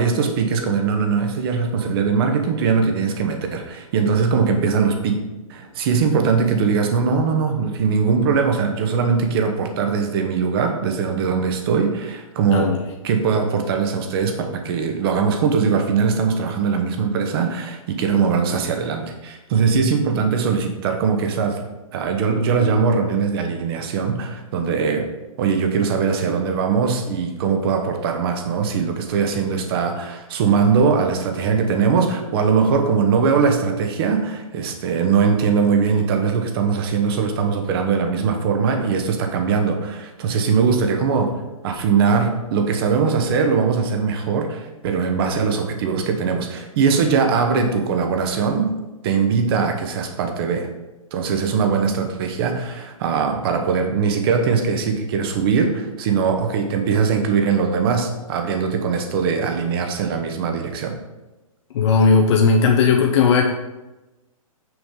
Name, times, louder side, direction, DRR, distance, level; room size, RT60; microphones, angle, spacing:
voice 1, 0.0-5.2 5.5-12.7 13.0-21.7 21.9-25.0 25.4-41.3 41.6-48.7 49.0-50.7 51.1-60.9, right 5 dB, 40° right, 4 dB, 0.9 m, -21 dB
voice 2, 12.5-12.8 61.7-63.5, left 5 dB, 50° left, 2 dB, 0.7 m, -16 dB
6.1 x 5.1 x 3.7 m, 1.1 s
hypercardioid pair, 135°, 18 cm